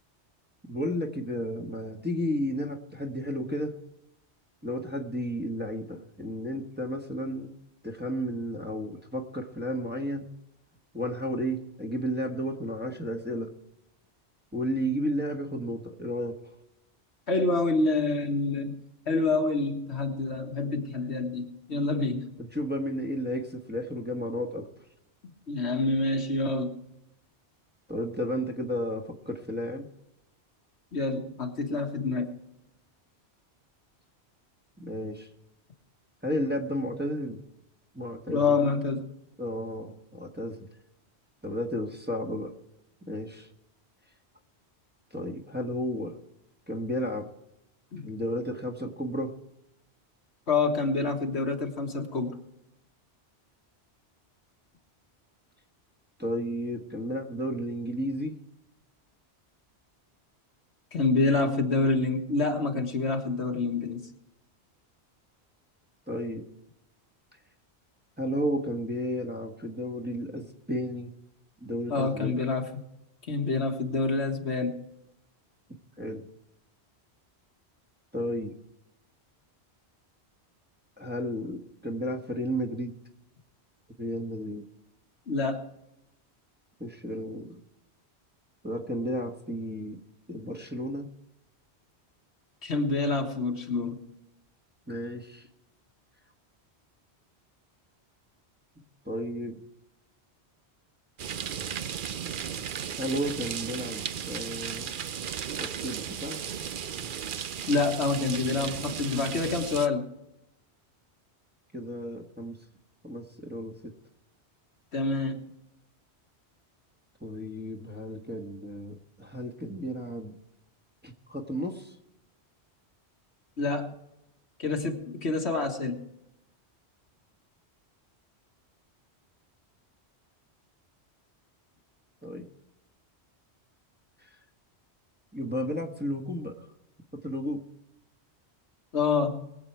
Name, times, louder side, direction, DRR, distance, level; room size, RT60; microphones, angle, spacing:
voice 1, 0.7-3.7 4.6-7.5 7.8-10.3 10.9-13.5 14.5-16.4 22.4-24.7 27.9-29.9 34.8-35.3 36.2-37.4 37.9-38.6 39.4-40.7 41.4-42.5 43.1-43.5 45.1-46.2 46.7-47.3 48.0-49.3 56.2-58.4 66.1-66.5 68.2-71.1 71.6-72.4 76.0-76.3 78.1-78.5 81.0-82.9 84.0-84.7 86.8-87.6 88.6-90.0 90.3-91.1 94.9-95.5 99.0-99.5 103.0-104.9 105.6-106.5 111.7-112.6 113.0-113.9 117.2-120.4 121.0-122.0 132.2-132.5 134.2-134.3 135.3-136.7 137.2-137.6, equal, 10° right, 0 dB, 1.4 m, -33 dB
voice 2, 17.3-22.3 25.5-26.8 30.9-32.3 38.3-39.1 47.9-48.1 50.5-52.4 60.9-64.0 71.9-72.7 73.3-74.8 85.3-85.6 92.6-94.0 107.7-110.1 114.9-115.4 123.6-123.9 124.6-126.0 138.9-139.5, left 3 dB, 75° left, 3 dB, 1.8 m, -27 dB
sound 1, 101.2-109.9, right 8 dB, 55° right, 0.7 m, -35 dB
22.0 x 8.0 x 4.6 m, 0.85 s
omnidirectional pair, 1.1 m